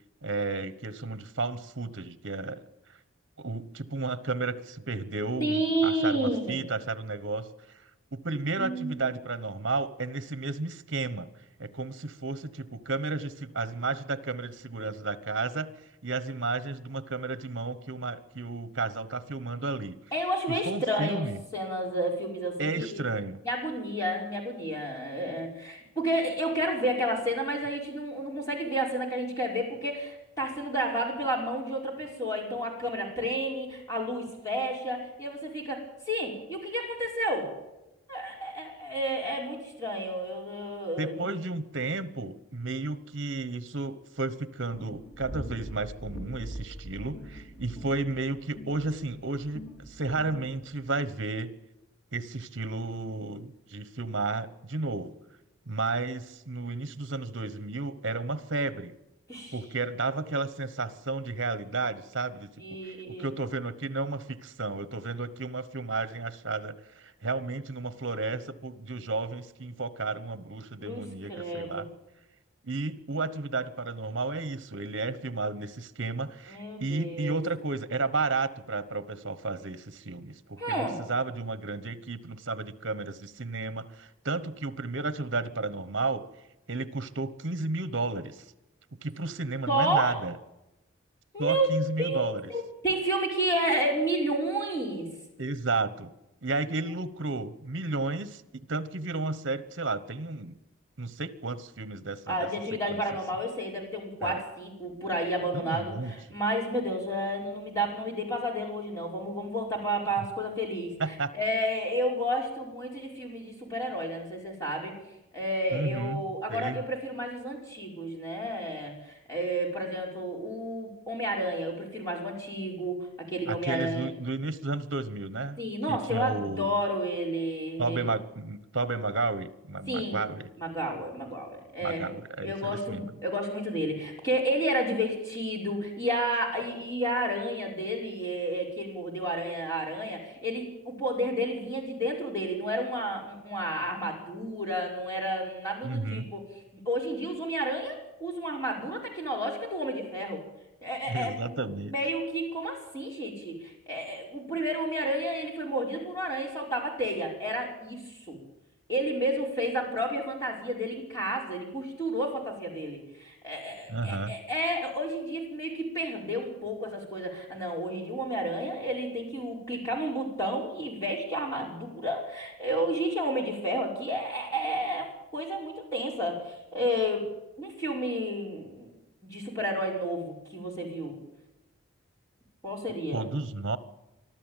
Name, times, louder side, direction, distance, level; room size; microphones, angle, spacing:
voice 1, 0.2-2.6 3.4-7.5 8.1-11.3 11.6-20.0 20.6-21.4 22.6-23.4 41.0-51.5 52.1-55.1 55.7-58.9 59.5-62.5 62.8-71.9 72.6-86.3 86.7-88.4 89.0-90.4 91.4-92.5 95.4-96.1 96.4-100.6 101.0-102.5 102.9-103.0 104.2-104.4 105.5-106.1 111.0-111.3 115.7-116.8 123.5-126.8 127.8-130.5 131.8-133.0 145.8-146.3 151.1-151.9 163.9-164.4 183.1-183.8, right 3 dB, 65° right, 1.1 m, -32 dB
voice 2, 5.4-6.6 8.6-9.1 20.1-21.3 21.5-23.0 23.4-37.5 38.1-41.3 59.3-59.6 62.6-63.3 70.8-71.0 71.3-71.8 76.5-77.4 80.6-81.0 89.7-90.2 91.3-91.7 92.0-95.1 102.3-110.9 111.3-114.9 115.3-124.1 125.6-128.1 129.9-130.2 130.6-132.1 132.4-146.4 146.9-150.4 150.8-151.5 151.9-158.4 158.9-175.1 175.3-177.3 177.6-178.9 179.2-181.2 182.6-183.2, right 1 dB, 15° left, 5.3 m, -31 dB
sound 1, 44.7-50.9, equal, 80° left, 4.1 m, -43 dB
24.5 x 14.0 x 9.0 m
head